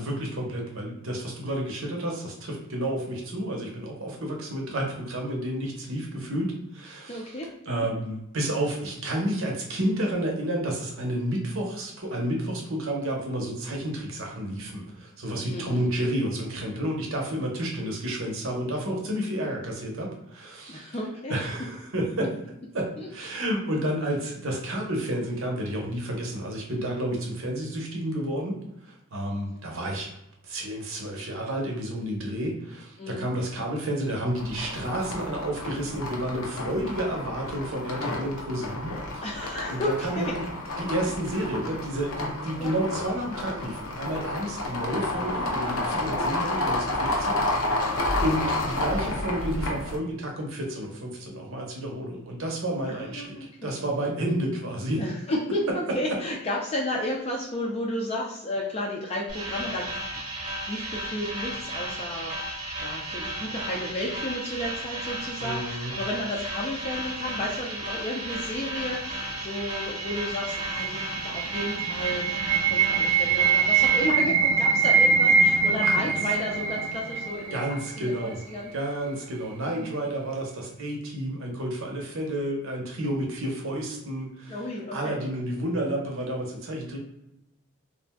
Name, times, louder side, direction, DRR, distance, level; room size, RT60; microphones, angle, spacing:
voice 1, 0.0-21.0 21.3-22.3 22.7-30.1 30.4-39.4 39.7-40.5 40.8-55.0 65.4-66.0 75.8-76.1 77.5-78.4 78.7-84.6 84.9-87.0, right 1 dB, 70° right, 0 dB, 0.8 m, -31 dB
voice 2, 7.1-7.5 15.5-15.8 20.7-21.4 23.0-23.1 33.0-33.3 39.2-40.3 42.6-42.7 52.9-53.8 55.0-62.3 62.8-72.3 72.5-77.6 78.0-78.7 84.5-85.2, left 1 dB, 30° left, -3 dB, 0.4 m, -32 dB
sound 1, 34.4-50.0, left 2 dB, 80° left, 0.6 m, -30 dB
sound 2, 59.3-74.1, right 1 dB, 20° right, 0.7 m, -34 dB
sound 3, 69.3-78.3, right 5 dB, 85° right, 0.4 m, -24 dB
3.3 x 2.5 x 2.2 m, 0.86 s
head